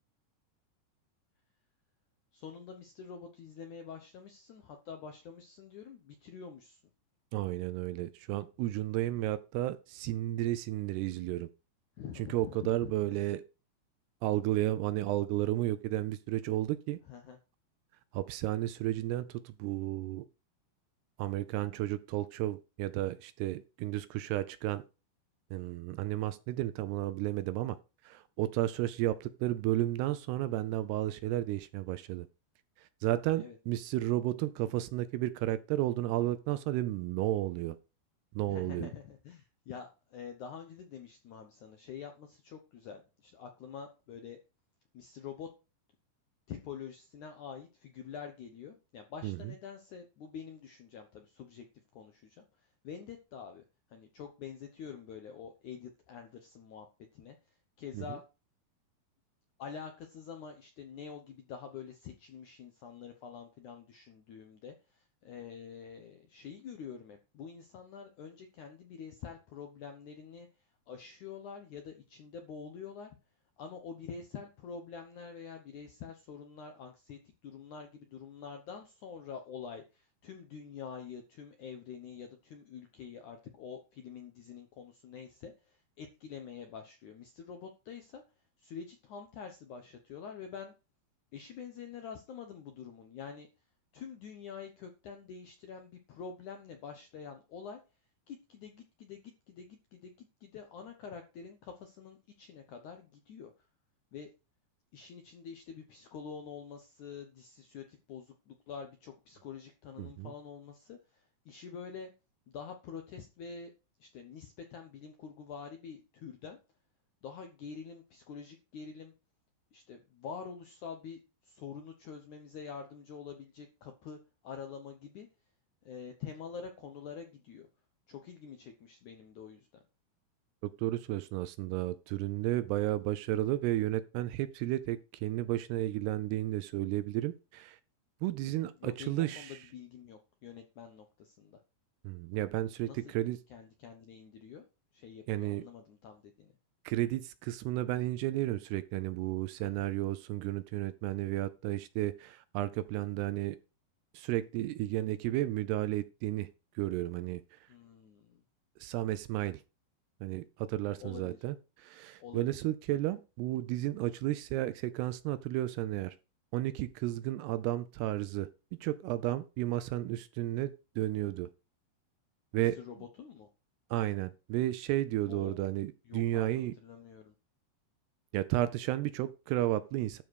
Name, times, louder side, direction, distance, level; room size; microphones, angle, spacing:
voice 1, 2.3-6.8 12.0-13.3 17.0-17.4 33.4-33.6 38.5-44.4 44.9-45.5 46.5-51.7 51.9-52.4 52.8-53.6 53.9-56.9 57.1-57.4 57.8-58.2 59.6-70.5 70.9-73.1 73.6-88.2 88.6-90.7 91.3-93.5 93.9-97.8 98.3-103.5 104.1-104.3 104.9-112.1 112.5-113.7 114.0-116.6 117.2-119.1 119.7-125.3 125.8-127.7 128.1-129.8 138.4-141.6 142.8-143.1 143.5-144.7 144.9-146.5 149.6-149.9 157.7-158.4 161.0-161.4 162.2-162.6 172.5-173.5 175.2-175.6 176.1-177.3, left 6 dB, 75° left, 1.8 m, -46 dB
voice 2, 7.3-11.5 12.3-13.4 14.2-17.0 18.1-20.2 21.2-24.8 25.5-27.8 28.1-32.3 33.0-37.8 38.4-38.9 49.2-49.5 57.9-58.0 110.0-110.3 130.6-137.8 138.2-139.6 142.0-143.4 145.3-145.6 146.9-153.6 154.1-156.5 156.8-157.4 158.8-159.6 160.2-166.2 166.5-168.5 168.8-171.5 172.5-172.8 173.9-176.7 178.3-180.2, right 15 dB, 80° right, 2.5 m, -33 dB
12.5 x 5.1 x 6.3 m
omnidirectional pair, 5.1 m